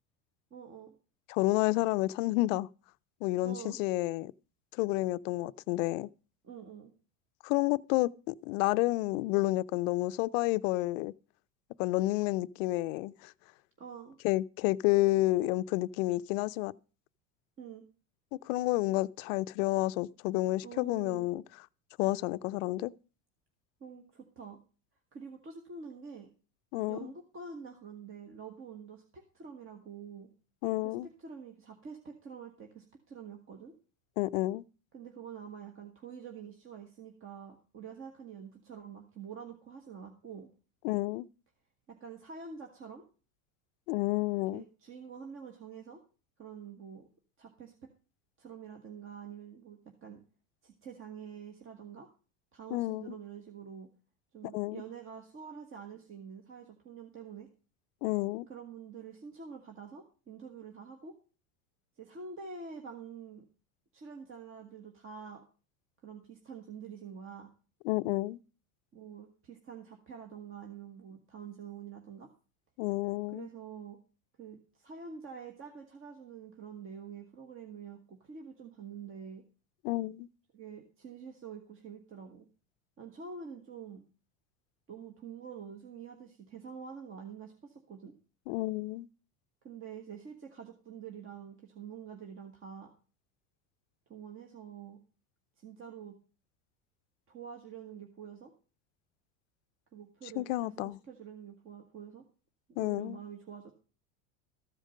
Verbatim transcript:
어어. '결혼할 사람을 찾는다.' 뭐 이런 어. 취지의 프로그램이었던 것 같은데 음음. 그런 것도 음 나름 물론 약간 너무 서바이벌 약간 런닝맨 느낌의 어. 개 개그 연프 느낌이 있긴 하지만 음. 뭐 그런 걸 뭔가 잘 들여와서 적용을 어. 시켜보면 좋아하지 않을까 사람들? 어 좋다. 그리고 또 생각난 게 어. 영국 거였나 그런데 러브 온 더 스펙트럼이라고 그 어. 스펙트럼이 그 자폐 스펙트럼 할 때 그 스펙트럼이었거든. 음음. 근데 그거는 아마 약간 도의적인 이슈가 있으니까 우리가 생각하는 연프처럼 막 이렇게 몰아놓고 하진 않았고 음. 약간 사연자처럼 음. 이렇게 주인공 한 명을 정해서 그런 뭐 자폐 스펙트럼이라든가 아니면 뭐 약간 지체 장애시라든가 다운 음. 신드롬 이런 식으로 좀 음. 연애가 수월하지 않을 수 있는 사회적 통념 때문에 음. 그런 분들을 신청을 받아서 인터뷰를 다 하고 이제 상대방 출연자들도 다 그런 비슷한 분들이신 거야. 음음. 뭐 비슷한 자폐라든가 아니면 뭐 다운 증후군이라든가. 음. 그래서 그 사연자의 짝을 찾아주는 그런 내용의 프로그램이었고 클립을 좀 봤는데 음. 되게 진실성 있고 재밌더라고. 난 처음에는 좀 너무 동물원 원숭이 하듯이 대상화하는 거 아닌가 싶었었거든. 음. 근데 이제 실제 가족분들이랑 이렇게 전문가들이랑 다 동원해서 진짜로 도와주려는 게 보여서 그 목표를 신기하다. 달성시켜 주려는 게 보아 보여서 오히려 음. 마음이 좋아졌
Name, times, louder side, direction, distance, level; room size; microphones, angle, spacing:
voice 1, 0.5-0.9 3.4-3.8 6.4-6.9 13.8-14.2 17.6-17.9 20.6-21.3 23.8-24.6 25.1-26.3 26.9-30.3 30.8-33.7 34.9-40.5 41.9-43.0 44.5-46.0 46.4-47.1 47.4-47.9 48.4-50.2 50.6-52.1 52.5-53.9 54.3-57.5 58.5-61.2 62.0-63.4 63.9-65.4 66.0-67.5 68.9-72.3 73.3-74.0 74.4-79.4 80.5-82.5 83.0-84.0 84.9-88.1 89.6-92.9 94.1-95.0 95.6-96.1 97.3-98.5 99.9-102.2 102.7-103.7, right 6 dB, 30° right, 1.5 m, -47 dB
voice 2, 1.3-2.7 3.2-4.3 4.8-6.1 7.4-11.1 11.8-13.3 14.2-16.7 18.5-21.4 22.0-22.9 26.7-27.1 30.6-31.1 34.2-34.6 40.8-41.3 43.9-44.6 52.7-53.2 54.5-54.8 58.0-58.5 67.8-68.4 72.8-73.5 79.8-80.3 88.5-89.1 100.4-101.0 102.8-103.2, left 19 dB, 75° left, 0.5 m, -30 dB
14.0 x 5.1 x 6.5 m
supercardioid pair, 140°, 40 cm